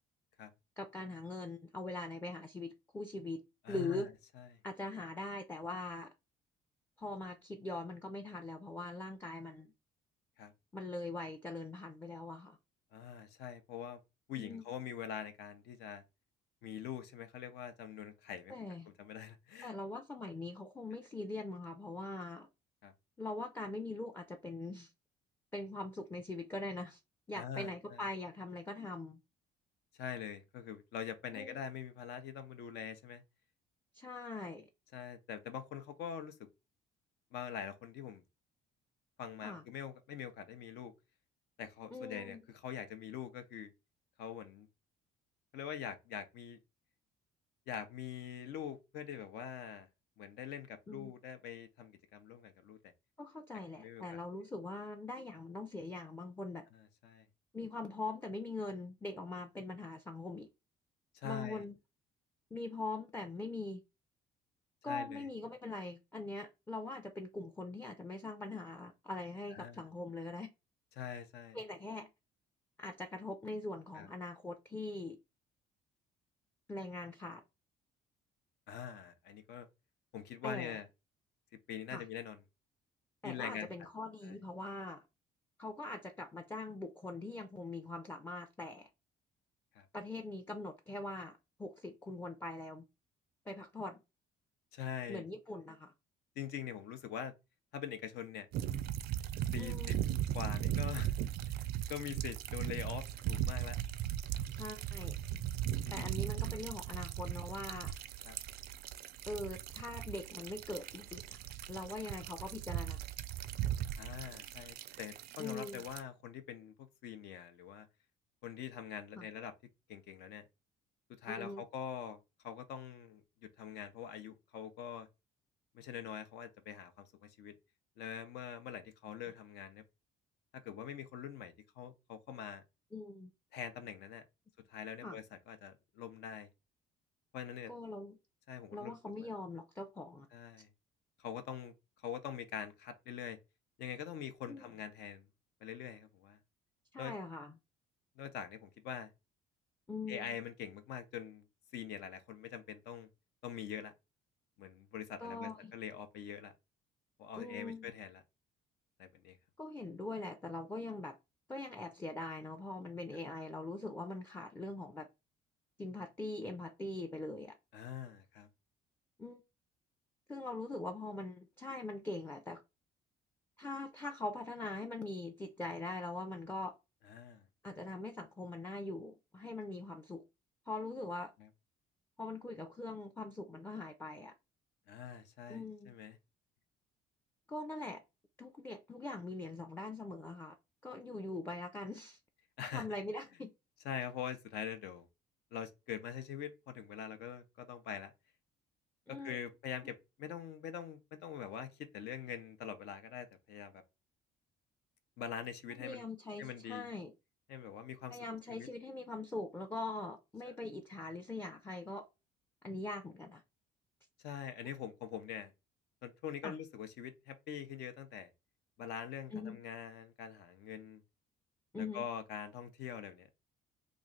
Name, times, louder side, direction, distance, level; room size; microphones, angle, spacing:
voice 1, 0.8-4.1 4.6-6.1 7.0-9.7 10.7-12.6 14.4-14.6 18.5-18.9 19.6-22.5 23.2-24.9 25.5-27.0 27.3-29.2 31.3-31.6 33.9-34.7 39.4-39.6 41.9-42.4 50.9-51.1 53.2-56.7 57.5-60.5 61.2-61.7 62.5-63.8 64.8-70.5 71.5-72.1 72.8-75.2 76.7-77.4 80.4-80.8 81.9-82.1 83.2-85.0 85.6-88.9 89.9-92.9 93.5-94.0 95.1-95.9 99.6-100.0 104.5-105.2 105.9-107.9 109.3-111.4 111.7-113.1 115.4-115.8 119.1-119.3 121.3-121.6 132.9-133.3 135.0-135.2 137.7-138.2 138.7-140.3 144.5-144.7 146.9-147.5 149.9-150.4 155.2-155.7 157.4-157.9 159.6-161.2 161.5-165.1 165.8-167.5 169.2-169.4 170.3-172.6 173.6-176.7 177.6-180.2 180.7-181.3 182.2-184.3 185.5-185.9 187.5-188.0 188.4-190.6 190.8-192.2 192.7-193.5 199.1-199.4 205.8-207.1 208.1-212.1 212.6-213.4 216.4-216.6 219.3-219.6 221.7-222.0, left 2 dB, 10° left, 0.4 m, -42 dB
voice 2, 3.6-4.1 4.4-4.5 10.4-10.5 12.9-14.0 14.3-16.0 16.6-18.6 18.9-19.7 22.8-22.9 27.3-28.0 30.0-33.2 34.9-36.5 37.3-38.2 39.2-40.9 41.6-43.7 44.2-44.7 45.5-46.6 47.7-49.9 50.2-52.9 53.8-54.2 57.0-57.3 61.1-61.6 64.9-65.3 69.5-69.8 71.0-71.6 73.9-74.1 78.7-79.7 80.1-80.9 81.7-82.4 83.2-83.7 84.2-84.4 89.7-89.9 94.7-95.2 96.4-97.3 97.7-98.5 99.5-100.0 100.3-101.2 101.5-103.8 105.8-106.1 108.2-108.4 113.9-117.9 118.4-119.5 119.9-120.4 121.2-122.2 122.4-125.1 125.7-127.5 128.0-129.8 130.5-132.6 133.5-134.3 134.7-136.5 137.3-137.7 138.5-138.9 140.3-140.7 141.2-141.7 142.0-143.4 143.8-145.3 145.6-146.4 147.0-147.1 148.2-149.1 150.1-151.4 151.7-153.1 153.4-153.9 154.6-156.5 157.2-158.2 159.0-159.4 167.7-168.5 177.1-177.5 184.9-186.2 192.6-192.9 193.8-195.1 195.5-198.1 199.1-203.8 205.2-206.1 206.4-206.9 207.5-208.2 208.5-208.7 210.5-210.6 214.2-215.5 216.0-218.3 218.8-221.0 221.8-223.3, left 9 dB, 80° left, 0.7 m, -44 dB
sound 1, 98.5-116.0, right 11 dB, 70° right, 0.4 m, -38 dB
3.1 x 2.4 x 3.7 m
cardioid pair, 110°, 17 cm